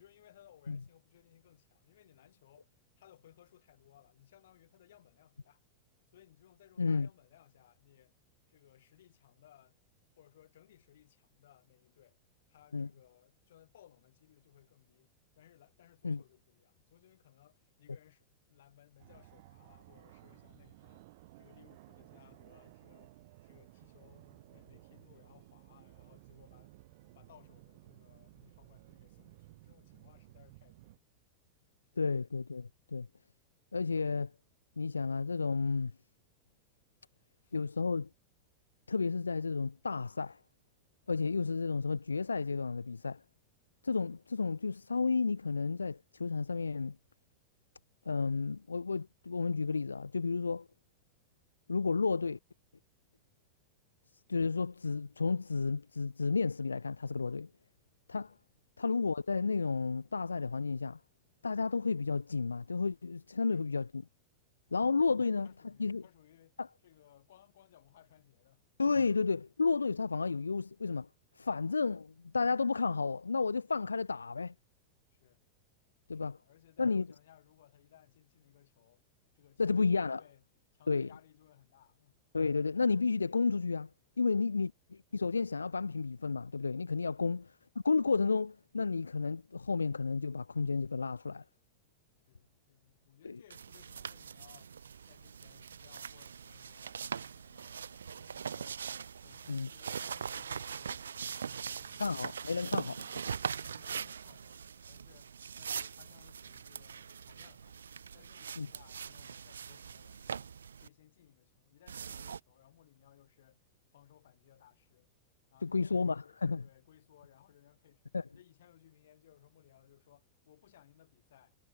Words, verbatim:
就是因为它的偶然性和不确定性更强，因为你篮球它的回合数太多了，你相当于它的样本量很大，所以你这种在这种大样本量下，你这个实力强的或者说整体实力强的那一队，它这个就算爆冷的几率就会更低。但是篮但是足球就不一样，足球可能一个人是篮门门将射门啊，或者是个小内这个利物浦的家和这个这个踢球没踢住，然后滑，然后结果把把到手这个闯关东给送出去，这种情况实在是太多了。对对对对，而且你想啊，这种有时候，特别是在这种大赛，而且又是这种什么决赛阶段的比赛，这种这种就稍微你可能在球场上面，嗯，我我我们举个例子啊，就比如说，如果弱队，就是说纸从纸纸纸面实力来看，他是个弱队，他他如果在那种大赛的环境下，大家都会比较紧嘛，都会相对会比较紧。然后弱队呢，他其实他这个光光脚不怕穿鞋的。对对对，弱队他反而有优势，为什么？反正大家都不看好我，那我就放开了打呗。是。对吧？而且在这种情况下，如果他一旦进进一个球，这个这就不一样了。对。压力就会很大。对对对，那你必须得攻出去啊，因为你你你首先想要扳平比分嘛，对不对？你肯定要攻。攻的过程中，那你可能后面可能就把空间就给拉出来了。我觉得这也是对球队你要在之前要做的。嗯。看好，没人看好。嗯。可以先进一个球，一旦进一个球，然后穆里尼奥又是防守反击的大师。就龟缩嘛。对。这以前有句名言，就是说穆里尼奥就是说，我不想赢的比赛，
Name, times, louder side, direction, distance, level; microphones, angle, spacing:
voice 1, 0.0-5.6 6.1-8.1 8.5-9.8 10.2-12.2 12.5-15.1 15.3-23.1 23.4-26.7 27.0-31.0 31.8-32.0 37.4-37.6 58.3-58.4 63.4-63.7 64.7-64.8 65.2-68.7 75.1-75.4 76.1-79.0 79.3-80.4 80.7-82.2 84.5-84.7 87.3-87.4 92.3-94.8 95.1-98.8 99.2-103.4 103.6-107.8 108.1-113.6 113.9-115.1 115.5-118.0 118.3-121.6, left 11 dB, 60° left, 5.1 m, -63 dB
voice 2, 6.8-7.1 12.7-12.9 16.0-16.2 32.0-33.1 33.7-34.3 34.8-35.9 37.5-38.1 38.9-40.4 41.1-43.2 43.8-47.0 48.1-50.7 51.7-52.4 54.3-57.5 58.1-58.3 58.8-61.0 61.4-64.0 64.7-65.5 65.8-66.0 66.6-66.7 68.8-71.1 71.4-74.5 76.1-76.4 76.8-77.1 79.6-80.2 80.9-81.1 82.3-83.9 84.2-84.7 85.1-87.5 87.8-91.4 93.2-93.4 99.5-99.7 102.0-103.0 108.6-108.7 115.6-116.6 118.1-118.2, left 4 dB, 75° left, 0.5 m, -32 dB
Fixed-wing aircraft airplane, 19.0-31.0, right 20 dB, 50° right, 1.5 m, -57 dB
sound 1, 93.5-110.9 111.9-112.4, right 7 dB, 70° right, 0.4 m, -42 dB
figure-of-eight pair, 90°, 0 cm